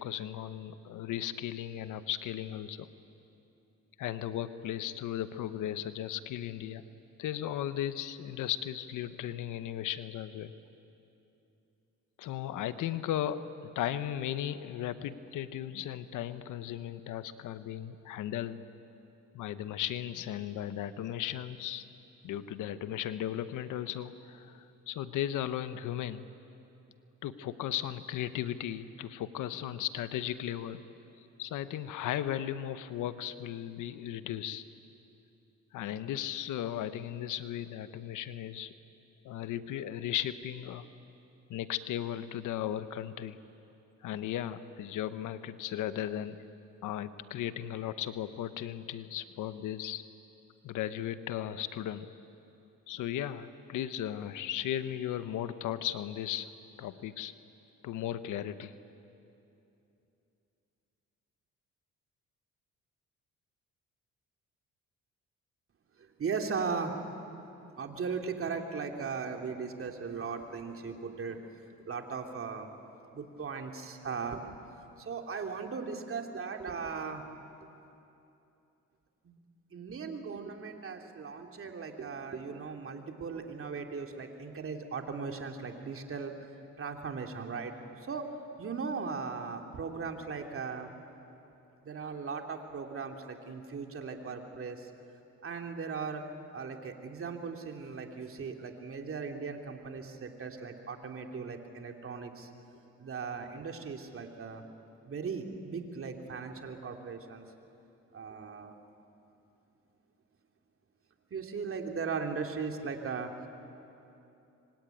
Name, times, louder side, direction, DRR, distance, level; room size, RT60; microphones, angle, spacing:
voice 1, 0.0-2.9 4.0-6.8 7.2-10.5 12.2-13.4 13.7-18.6 19.3-21.9 22.2-26.2 27.2-30.8 31.4-34.6 35.7-38.7 39.2-40.8 41.5-43.4 44.0-46.4 46.8-50.0 50.6-52.1 52.9-56.5 56.8-57.3 57.8-58.7, left 11 dB, 85° left, 12 dB, 1.1 m, -36 dB
voice 2, 66.0-67.0 67.8-71.4 71.8-72.7 73.1-74.5 75.0-77.2 79.2-79.4 79.7-86.3 86.8-87.7 88.0-88.2 88.6-90.9 91.8-94.9 95.4-96.2 96.5-102.5 103.0-104.6 105.1-107.4 108.1-108.7 111.3-113.5, right 5 dB, 45° right, 4 dB, 2.9 m, -38 dB
26.0 x 23.5 x 9.2 m, 2.9 s
cardioid pair, 90°, 30 cm